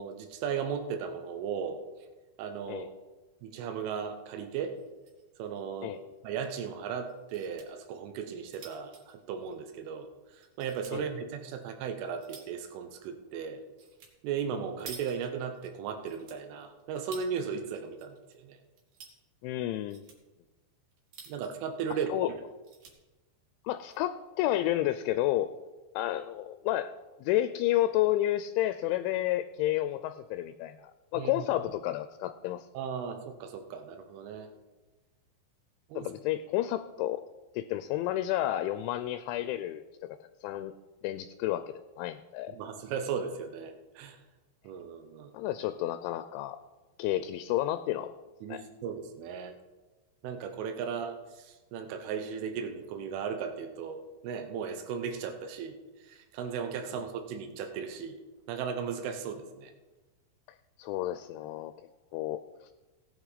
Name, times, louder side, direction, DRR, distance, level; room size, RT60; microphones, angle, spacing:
voice 1, 0.0-1.8 2.4-2.9 3.4-4.8 5.4-6.0 6.2-10.1 10.6-13.6 14.2-18.6 21.3-22.4 31.1-31.5 32.8-34.5 35.9-36.1 42.5-44.2 44.7-45.3 48.4-49.6 50.2-58.2 58.5-59.7, right 7 dB, 90° right, 6 dB, 3.6 m, -36 dB
sound 1, 4.8-5.2 5.6-5.7 5.9-6.0 7.0-7.7 8.2-10.0 10.4-11.0 11.6-12.6 13.8-14.1 14.4-15.7 16.0-17.3 17.7-18.3 18.6-19.2 19.7-20.2 20.9-21.6 22.1-22.2 22.5-22.9 23.7-24.0, right 5 dB, 60° right, 3.2 m, -51 dB
voice 2, 19.4-20.0 22.1-22.3 23.7-25.5 26.0-26.9 27.2-32.7 36.0-37.2 37.5-40.7 41.0-42.6 45.3-46.6 47.0-48.1 48.5-48.6 60.8-61.7 62.1-62.4, left 14 dB, 85° left, 11 dB, 2.9 m, -31 dB
17.0 x 8.7 x 4.0 m, 1.2 s
omnidirectional pair, 5.5 m